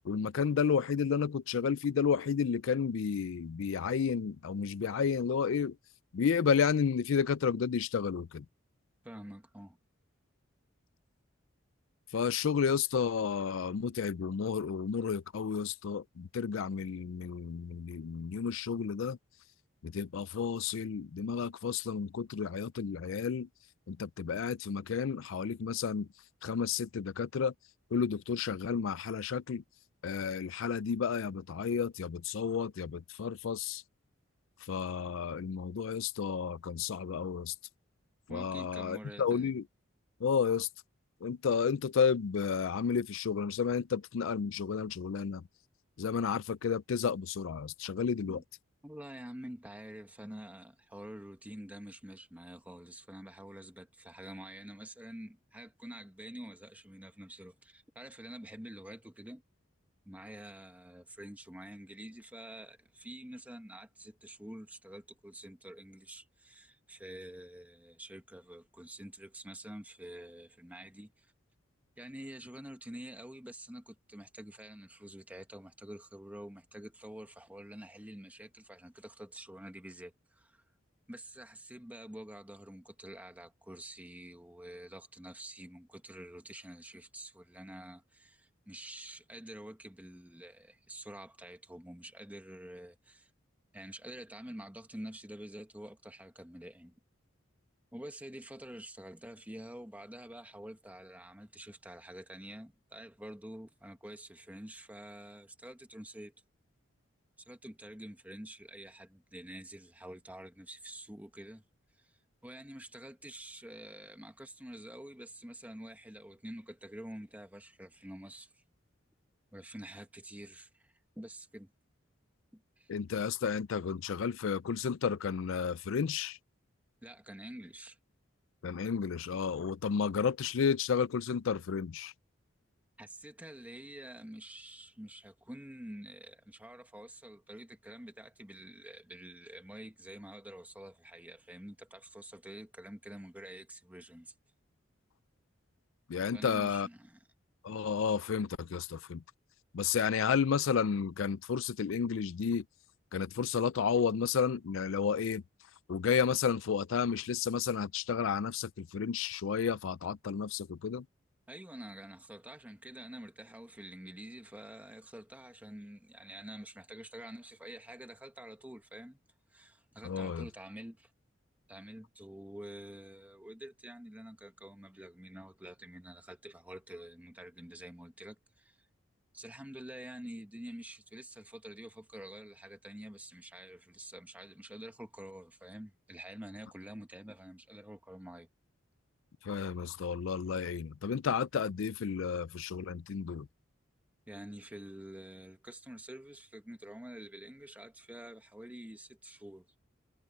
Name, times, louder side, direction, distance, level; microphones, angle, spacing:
voice 1, 0.0-5.8 6.1-8.4 12.1-19.2 19.8-23.5 23.9-26.1 26.4-27.5 27.9-29.6 30.0-33.8 34.6-37.5 38.3-39.6 40.2-40.7 41.2-45.4 46.0-48.4 122.9-126.4 128.6-132.1 146.1-146.9 147.6-149.2 149.7-152.6 153.1-155.4 155.9-161.1 170.0-170.5 189.4-193.5, left 6 dB, 75° left, 0.4 m, -31 dB
voice 2, 9.0-9.8 38.3-39.5 48.2-48.4 48.8-59.4 60.0-71.3 72.0-80.6 81.1-93.3 93.7-96.9 97.9-106.3 107.4-111.6 112.0-112.1 112.4-118.6 119.5-121.7 122.5-122.9 127.0-128.0 133.0-144.3 146.3-147.2 161.5-169.2 169.5-171.1 171.7-178.8 179.3-188.5 194.3-199.8, right 1 dB, 10° right, 1.4 m, -48 dB
head